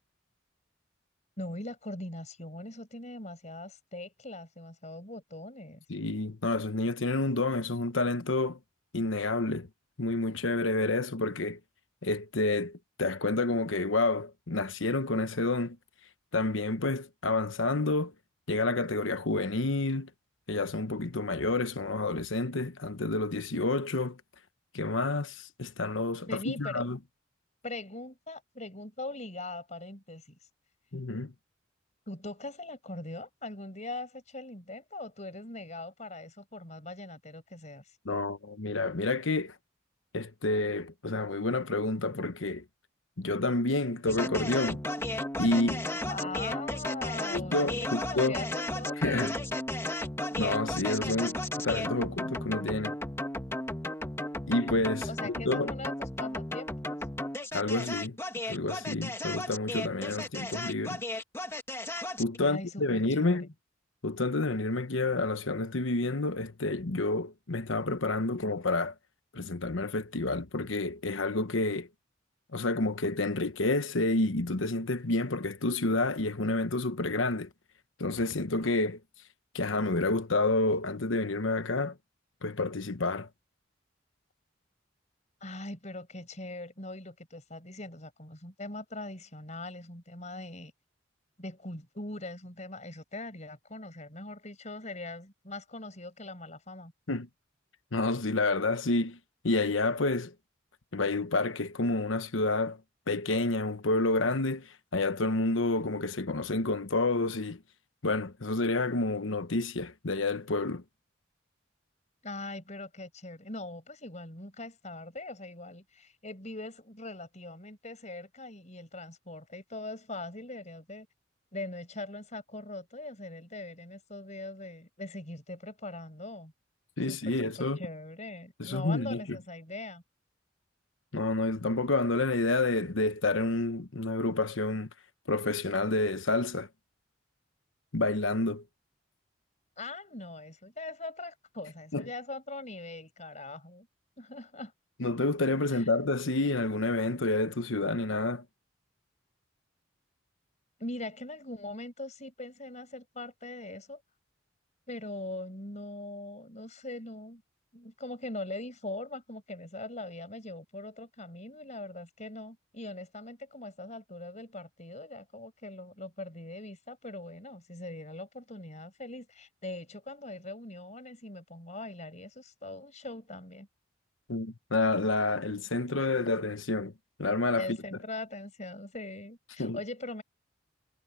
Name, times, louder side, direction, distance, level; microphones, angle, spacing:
voice 1, 1.4-5.8 26.3-26.9 27.6-30.4 32.1-37.8 45.9-49.4 55.1-57.0 62.4-63.5 85.4-90.7 91.4-96.9 112.2-121.1 121.5-126.5 127.1-130.0 139.8-143.9 144.2-144.7 145.7-145.9 150.8-154.0 154.9-157.4 157.7-173.7 177.6-180.2, left 2 dB, 35° left, 6.4 m, -41 dB
voice 2, 5.9-8.6 8.9-9.7 10.0-11.6 12.0-15.8 16.3-18.1 18.5-20.1 20.5-24.2 24.7-27.0 30.9-31.3 38.0-39.5 40.1-42.6 43.2-44.8 45.4-45.9 47.3-48.4 49.0-49.3 49.9-50.0 50.4-51.4 51.6-52.9 54.5-55.7 57.5-58.2 58.5-61.0 62.2-63.5 64.0-68.9 69.3-71.9 72.5-77.5 78.0-79.0 79.5-81.9 82.4-83.3 97.1-97.3 97.9-99.2 99.4-100.3 100.9-102.8 103.1-107.6 108.0-110.8 127.0-127.8 128.6-129.4 131.1-134.9 135.3-136.7 137.9-138.6 141.9-142.1 145.0-148.4 174.3-176.9 177.2-177.8 179.6-179.8, left 2 dB, 90° left, 1.2 m, -29 dB
sound 1, 44.1-62.4, left 1 dB, 15° left, 1.9 m, -34 dB
head